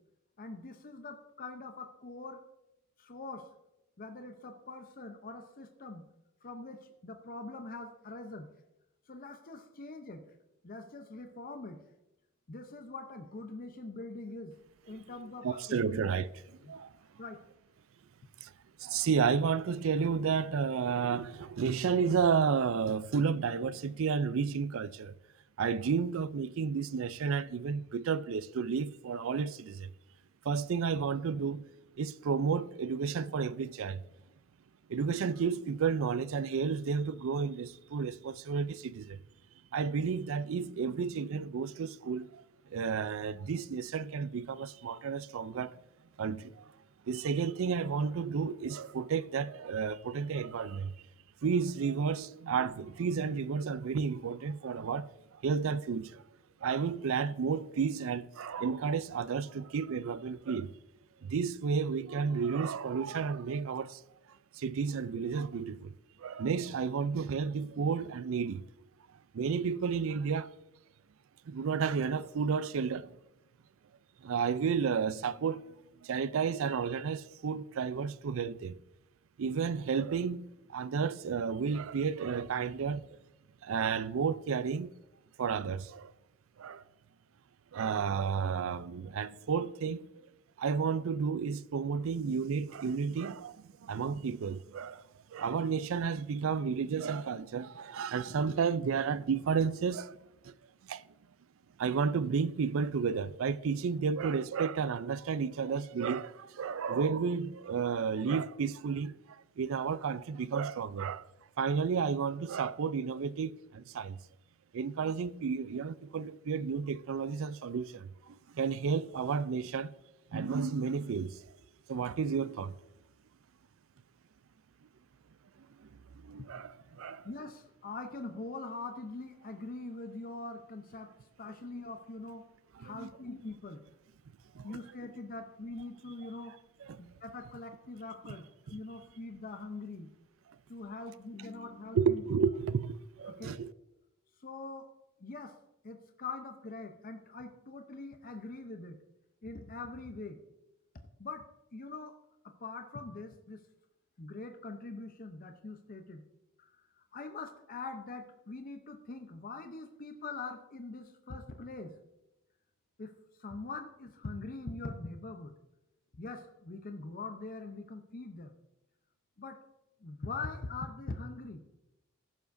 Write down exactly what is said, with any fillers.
And this is the kind of a core source, whether it's a person or a system from which the problem has arisen. So let's just change it. Let's just reform it. This is what a good nation building is in terms of Absolutely thinking. right. Right. See, I want to tell you that uh, nation is a full of diversity and rich in culture. I dreamed of making this nation an even better place to live for all its citizens. First thing I want to do is promote education for every child. Education gives people knowledge and helps them to grow in res- to responsibility citizen. I believe that if every children goes to school, uh, this nation can become a smarter and stronger country. The second thing I want to do is protect that uh, protect the environment. Trees, rivers are trees and rivers are very important for our health and future. I will plant more trees and encourage others to keep environment clean. This way, we can reduce pollution and make our s- cities and villages beautiful. Next, I want to help the poor and needy. Many people in India do not have enough food or shelter. I will uh, support charities and organize food drivers to help them. Even helping others uh, will create a kinder and more caring for others. Um, and fourth thing I want to do is promoting unit unity among people. Our nation has become religious and culture, and sometimes there are differences. I want to bring people together by teaching them to respect and understand each other's belief. When we uh, live peacefully in our country becomes stronger. Finally, I want to support innovative and science. Encouraging pe- young people to create new technologies and solutions can help our nation advance in many fields. So, what is your thought? Yes, I can wholeheartedly agree with your concept, especially of, you know, helping people. You stated that we need to, you know, get a collective effort, you know, feed the hungry, to help who cannot help himself. Okay. So, yes, it's kind of great, and I totally agree with it in every way. But, you know, apart from this, this great contribution that you stated, I must add that we need to think why these people are in this first place. If someone is hungry in your neighborhood, yes, we can go out there and we can feed them. But why are they hungry?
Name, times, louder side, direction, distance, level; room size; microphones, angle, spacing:
voice 1, 0.4-2.4 3.0-3.4 4.0-6.0 6.4-8.5 9.1-10.2 10.6-11.8 12.5-14.5 14.9-15.5 15.9-16.0 16.6-16.7 17.2-17.4 126.4-126.5 127.2-131.1 131.4-132.4 132.8-133.8 134.6-136.5 137.0-140.1 140.7-142.2 143.3-143.6 144.4-144.9 145.2-145.5 145.8-149.0 149.4-150.4 151.2-151.4 151.7-152.1 152.6-153.6 154.2-156.2 156.6-156.7 157.1-161.9 163.0-163.1 163.4-165.5 166.1-168.5 169.4-169.6 170.0-171.6, left 3 dB, 45° left, 0.7 m, -43 dB
voice 2, 15.4-16.3 16.6-16.9 18.4-18.5 18.8-25.1 25.6-29.9 30.4-31.7 32.0-34.0 34.9-39.2 39.7-42.4 42.7-45.8 46.2-46.7 47.1-50.9 51.4-56.2 56.6-60.7 61.2-64.0 64.5-65.9 66.2-68.6 69.3-70.5 71.5-73.1 74.2-75.7 76.0-78.8 79.4-83.0 83.6-84.9 85.4-86.1 86.6-86.8 87.7-90.1 90.6-95.0 95.3-100.2 100.4-100.5 100.8-101.0 101.8-111.3 111.6-114.2 114.7-119.9 120.3-121.6 121.9-122.8 125.6-127.3 132.8-133.1 134.5-134.8 136.8-137.0 141.9-143.7, right 6 dB, 70° right, 0.4 m, -32 dB
16.0 x 7.1 x 2.6 m
head